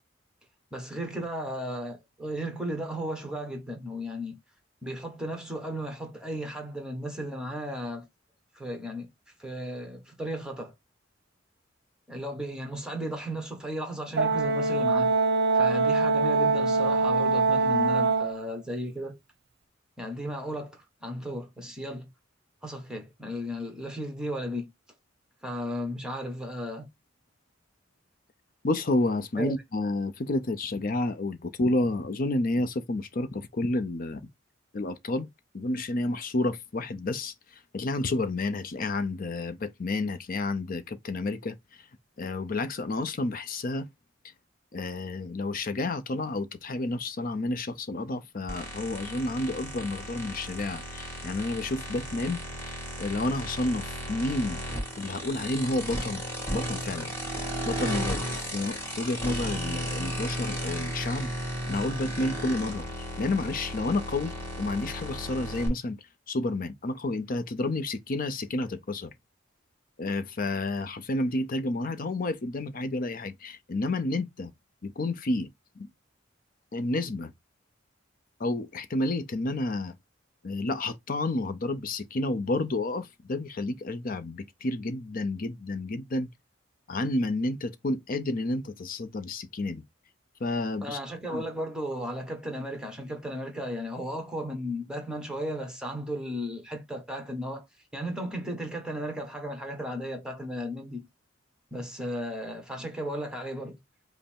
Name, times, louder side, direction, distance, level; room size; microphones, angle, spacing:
voice 1, 0.7-4.4 4.8-8.1 8.5-9.1 9.4-10.7 12.1-15.1 15.5-19.2 20.0-22.1 22.6-24.7 25.4-26.9 29.4-29.5 90.8-97.7 97.9-101.1 101.7-103.8, equal, 5° right, 1.2 m, -35 dB
Brass instrument, 14.2-18.4, right 4 dB, 60° right, 0.6 m, -23 dB
voice 2, 28.6-34.3 34.7-35.3 35.5-37.3 37.7-41.6 42.2-43.9 44.7-52.4 53.0-54.6 55.0-56.2 56.5-57.1 57.6-61.3 61.7-69.1 70.0-74.5 74.8-75.5 75.8-75.9 76.7-77.3 78.4-79.9 80.4-86.3 86.9-89.8 90.4-91.0 91.3-91.4, left 2 dB, 45° left, 0.6 m, -30 dB
sound 1, 48.5-65.7, equal, 15° left, 1.9 m, -35 dB
5.4 x 2.1 x 4.4 m
head